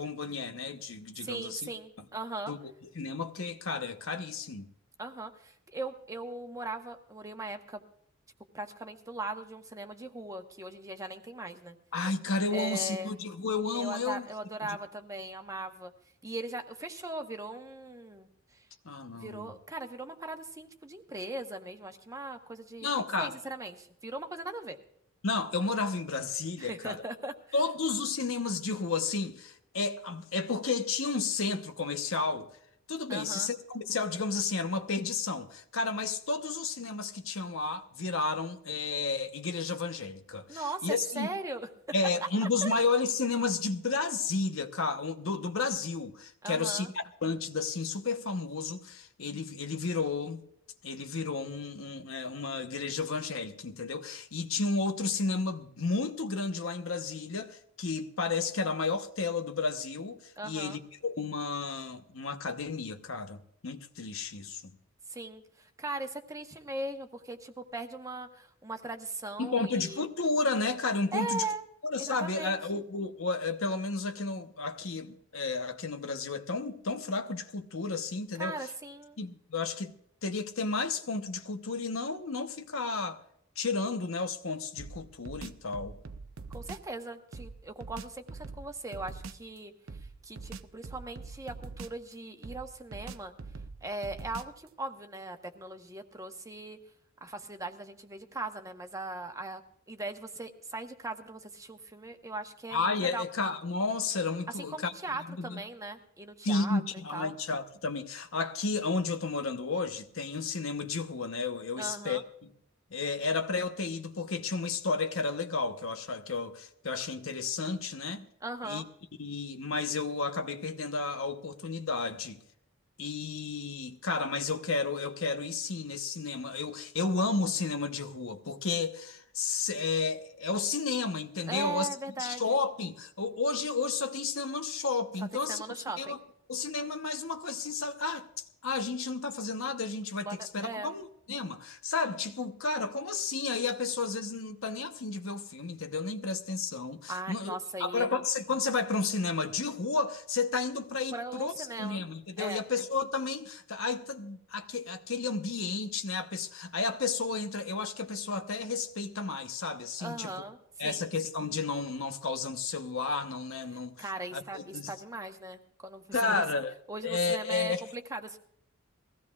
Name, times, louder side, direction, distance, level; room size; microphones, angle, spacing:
voice 1, 0.0-1.6 2.5-4.7 11.9-14.3 14.6-14.8 18.8-19.5 22.8-23.3 25.2-27.0 27.5-32.5 32.9-41.3 41.9-50.4 50.8-64.6 69.4-71.4 71.8-78.6 79.2-79.9 80.2-83.2 83.6-86.0 102.7-104.9 105.3-105.6 106.4-112.5 112.9-118.3 118.6-118.8 119.2-122.4 123.0-131.9 132.2-135.6 136.0-136.2 136.5-138.3 138.6-147.5 147.8-160.3 160.8-164.0 164.3-164.9 166.1-166.7 167.0-167.8, left 4 dB, 85° left, 1.0 m, -32 dB
voice 2, 1.2-2.5 5.0-7.8 8.5-11.8 12.5-13.1 13.7-15.9 16.2-18.6 19.2-24.8 26.6-27.3 33.1-33.5 40.5-41.7 42.6-42.7 46.4-46.9 60.4-60.8 65.1-70.0 71.1-71.6 72.0-72.8 78.4-79.2 86.5-89.7 90.2-93.3 93.8-96.8 97.2-99.6 99.9-103.2 104.5-106.8 107.1-107.3 111.8-112.2 118.4-118.8 131.5-132.4 135.5-136.2 140.3-140.4 140.6-140.9 147.1-148.1 151.1-152.0 152.4-152.6 160.0-160.6 160.8-161.0 163.7-166.4 166.9-168.4, right 2 dB, 15° right, 1.0 m, -39 dB
sound 1, 84.8-86.9 87.3-89.5 89.9-92.1 92.4-94.7, right 4 dB, 85° right, 0.7 m, -44 dB
21.5 x 16.0 x 2.4 m
head